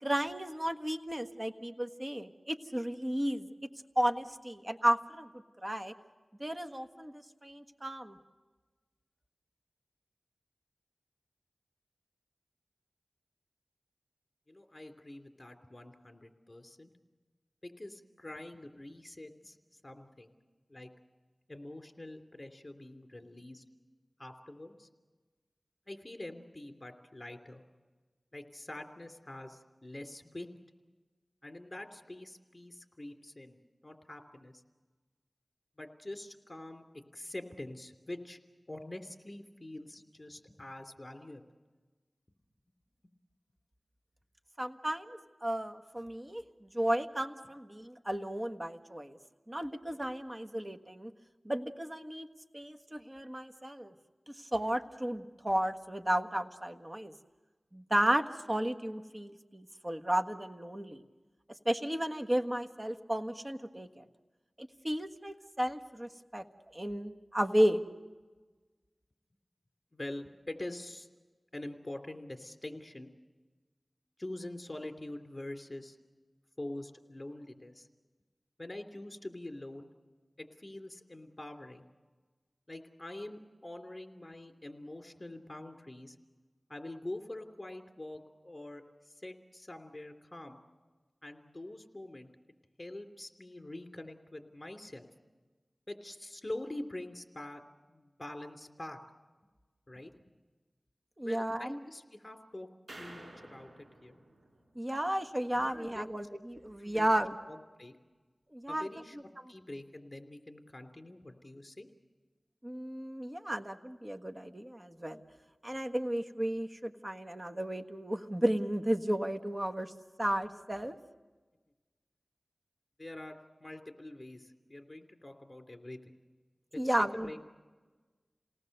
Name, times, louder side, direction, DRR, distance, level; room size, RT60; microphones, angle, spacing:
voice 1, 0.0-3.5 3.9-5.3 5.6-5.9 6.4-8.2 44.6-49.2 49.5-51.1 51.4-52.3 52.5-53.9 54.3-57.1 57.7-61.0 61.6-64.0 64.6-66.4 66.7-67.8 101.2-101.8 104.7-107.4 108.5-108.9 112.6-115.2 115.6-119.9 120.2-121.0 126.8-127.4, right 1 dB, 30° right, 6 dB, 1.6 m, -33 dB
voice 2, 14.5-16.9 17.6-19.6 19.8-20.3 20.7-20.9 21.5-23.6 24.2-24.9 25.9-27.6 28.3-30.5 31.4-34.6 35.8-36.8 37.1-38.4 38.7-41.5 69.9-71.1 71.5-73.1 74.2-76.0 76.6-77.9 78.6-79.9 80.4-81.9 82.7-86.2 86.7-90.6 91.2-92.3 92.8-95.1 95.9-97.6 97.9-99.0 99.9-100.1 101.2-102.7 103.0-104.2 105.5-106.1 106.8-107.1 107.5-108.0 108.7-111.9 123.0-126.1 126.8-127.4, left 1 dB, 35° left, 5 dB, 3.1 m, -45 dB
sound 1, 102.9-105.2, right 1 dB, 65° right, 4.4 m, -52 dB
28.5 x 18.5 x 6.7 m, 1.3 s
wide cardioid pair, 40°, 0 cm